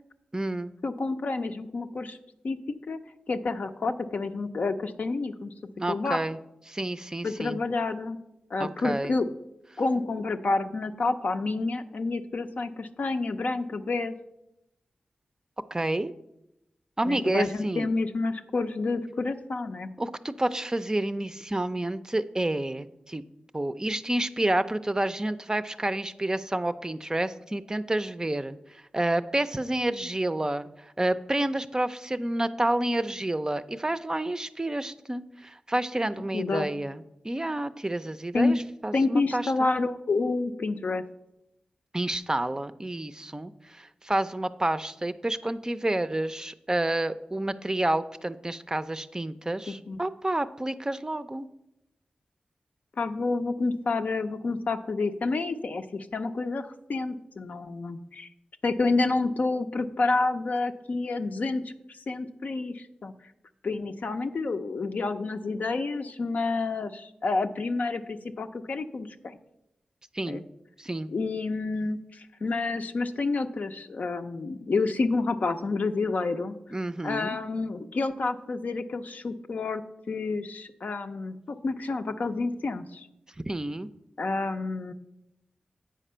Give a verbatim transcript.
Hum. Eu comprei mesmo com uma cor específica, que é terracota, que é mesmo uh, castanhinho, como se fosse aquele Ok. barro, Sim, sim, para sim. trabalhar. Uh, Ok. porque eu, como comprei para a árvore de Natal, para a minha, a minha decoração é castanha, branca, bege, Ok. Oh, né? amiga, é Toda a gente tem assim. mesmo as cores de decoração, né? O que tu podes fazer inicialmente é, tipo, ires-te inspirar, porque toda a gente vai buscar inspiração ao Pinterest e tentas ver ah, peças em argila, ah, prendas para oferecer no Natal em argila e vais lá e inspiras-te. Vais tirando uma Dá. ideia e ah, tiras as ideias, Tenho, fazes tenho que uma pasta. instalar o, o Pinterest. Instala isso, faz uma pasta e depois quando tiveres ah, o material, portanto neste caso as tintas, Uhum. opá, aplicas logo. Pá, vou, vou começar, a- vou começar a fazer isso. Também, assim, é assim, isto é uma coisa recente, não, não, por isso é que eu ainda não estou preparada aqui a duzentos por cento para isto. Porque inicialmente eu vi algumas ideias, mas a, a primeira, principal que eu quero é aquilo dos cães. Sim, sim. E, hum, mas, mas tem outras. Hum, eu sigo um rapaz, um brasileiro, Uhum. hum, que ele está a fazer aqueles suportes, hum, pô, como é que se chama? Para aqueles incensos. Sim.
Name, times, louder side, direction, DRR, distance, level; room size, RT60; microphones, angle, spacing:
voice 1, 0.3-0.7 5.8-6.4 6.7-7.6 8.6-9.1 15.7-16.1 17.0-17.9 20.0-23.2 23.5-28.6 28.9-30.7 31.0-39.7 41.9-51.5 70.1-70.4 70.8-71.1 76.7-77.4 83.5-83.9, right 1 dB, 25° right, 11 dB, 0.4 m, -29 dB
voice 2, 0.8-2.2 2.4-2.6 2.9-3.0 3.3-5.5 5.9-6.2 7.2-8.2 8.5-9.3 9.8-14.2 17.0-19.9 36.3-36.7 38.3-38.6 38.9-41.0 49.7-50.0 53.0-58.3 58.6-61.6 62.1-63.1 63.6-69.4 70.3-70.4 71.1-76.5 77.0-79.8 80.1-83.1 84.2-84.9, left 3 dB, 65° left, 7 dB, 0.6 m, -29 dB
8.4 x 5.0 x 5.5 m, 0.85 s
cardioid pair, 45°, 3 cm